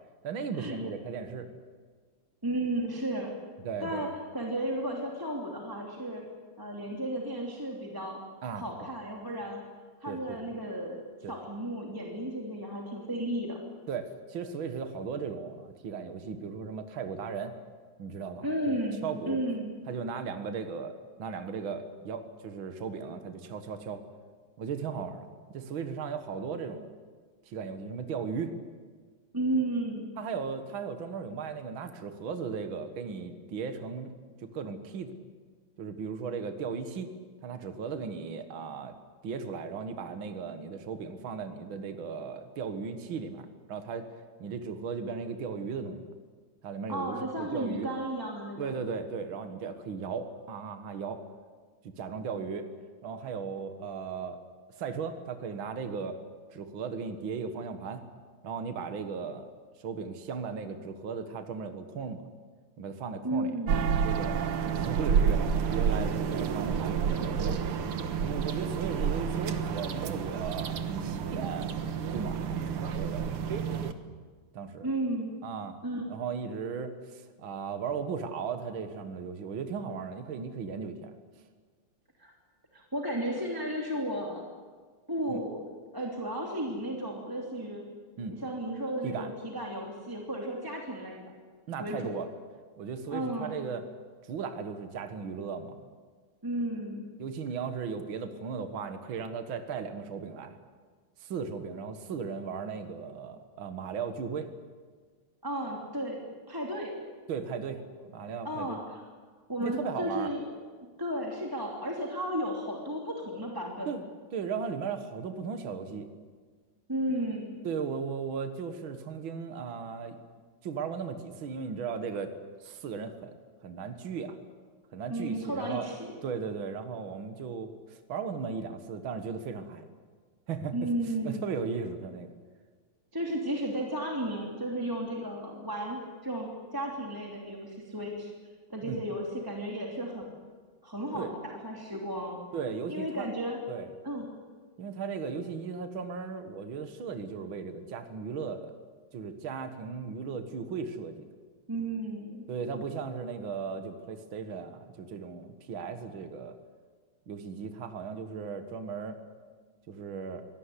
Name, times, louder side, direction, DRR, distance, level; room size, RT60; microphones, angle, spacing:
voice 1, 0.2-1.5 3.6-4.1 8.4-8.7 10.1-10.4 11.2-11.3 13.9-17.5 18.0-19.4 19.9-24.0 24.6-26.9 27.5-28.5 30.2-34.1 34.4-35.1 35.8-37.1 37.4-39.0 39.2-44.1 44.4-46.1 46.6-47.9 48.6-51.2 52.0-52.7 53.0-54.4 54.8-56.2 56.5-58.0 58.4-59.5 59.8-62.2 62.8-63.5 63.9-65.4 65.7-67.6 68.2-71.7 72.1-73.3 74.5-74.9 75.4-75.8 76.1-81.2 85.3-85.4 88.2-88.4 89.0-89.3 91.7-92.3 92.8-93.8 94.2-95.9 97.2-100.6 101.2-104.5 107.3-107.8 108.1-108.8 109.6-110.3 113.9-114.0 114.3-116.1 117.6-120.2 120.6-122.3 122.6-123.3 123.6-124.4 124.9-125.9 126.2-129.8 130.5-130.9 131.2-132.3 138.8-139.0 141.1-141.3 142.5-143.3 143.7-143.9 144.8-148.7 149.1-151.3 152.5-156.6 157.3-159.2 159.9-160.4, right 6 dB, 65° right, 7 dB, 2.3 m, -36 dB
voice 2, 2.4-3.3 3.8-4.1 4.3-6.2 6.6-8.2 8.6-9.6 10.0-11.0 11.3-13.6 18.4-19.7 29.3-30.1 46.9-48.8 63.2-63.8 74.8-75.3 75.8-76.1 82.2-82.3 82.7-84.4 85.1-85.6 85.9-87.8 88.3-91.3 91.8-92.2 93.1-93.7 96.4-97.1 105.4-106.9 108.4-109.0 109.5-110.4 110.8-113.9 116.9-117.5 125.1-126.1 130.7-131.5 133.1-138.3 138.7-140.3 140.8-142.4 142.9-143.6 144.0-144.3 151.7-152.4, right 1 dB, 10° right, -1 dB, 2.8 m, -34 dB
sound 1, 63.7-73.9, right 7 dB, 85° right, 2.2 m, -29 dB
24.5 x 18.0 x 9.9 m, 1.5 s
omnidirectional pair, 2.4 m